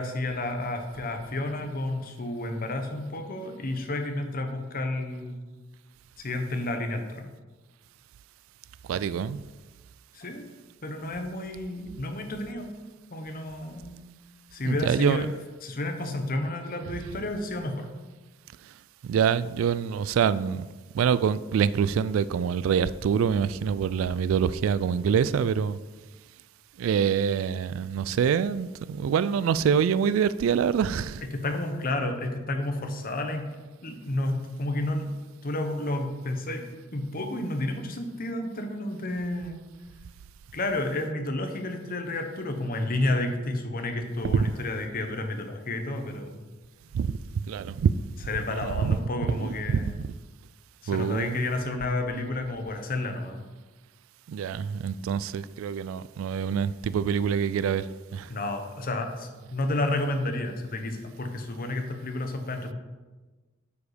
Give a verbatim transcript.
así a, la, a Fiona con su embarazo un poco y Shrek mientras busca el siguiente en la línea del trono. Cuático. Sí, pero no es muy, no es muy entretenido. Como que no... Si, hubiera, si, yo... si se hubieran concentrado en una de historia hubiera sido mejor. Ya, yo, o sea, bueno, con la inclusión de como el rey Arturo, me imagino por la mitología como inglesa, pero eh, no sé, igual no, no se oye muy divertida, la verdad. Es que está como, claro, es que está como forzada, no, como que no, tú lo, lo pensás un poco y no tiene mucho sentido en términos de... Claro, es mitológica la historia del rey Arturo, como en línea de que se supone que esto es una historia de criaturas mitológicas y todo, pero... Claro. Se le va la onda un poco, como que se notaba uh. que querían hacer una película como por hacerla, ¿no? Ya, entonces creo que no, no es un tipo de película que quiera ver. No, o sea, no te la recomendaría si te quisas, porque se supone que estas películas son para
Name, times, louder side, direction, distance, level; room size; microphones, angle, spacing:
voice 1, 0.0-5.4 6.2-7.3 10.1-10.5 10.8-12.7 13.1-14.0 14.5-15.3 15.6-17.9 31.3-33.5 33.8-35.1 35.4-36.6 36.9-39.7 40.5-46.4 48.3-50.0 50.8-53.4 58.3-62.7, left 2 dB, 45° left, 1.0 m, -31 dB
voice 2, 8.9-9.4 14.6-15.3 19.0-20.7 20.9-25.8 26.8-31.2 44.2-44.5 46.9-47.9 48.6-49.0 49.4-49.9 50.9-51.4 54.3-58.3, right 7 dB, 90° right, 0.3 m, -25 dB
8.2 x 5.0 x 5.0 m
head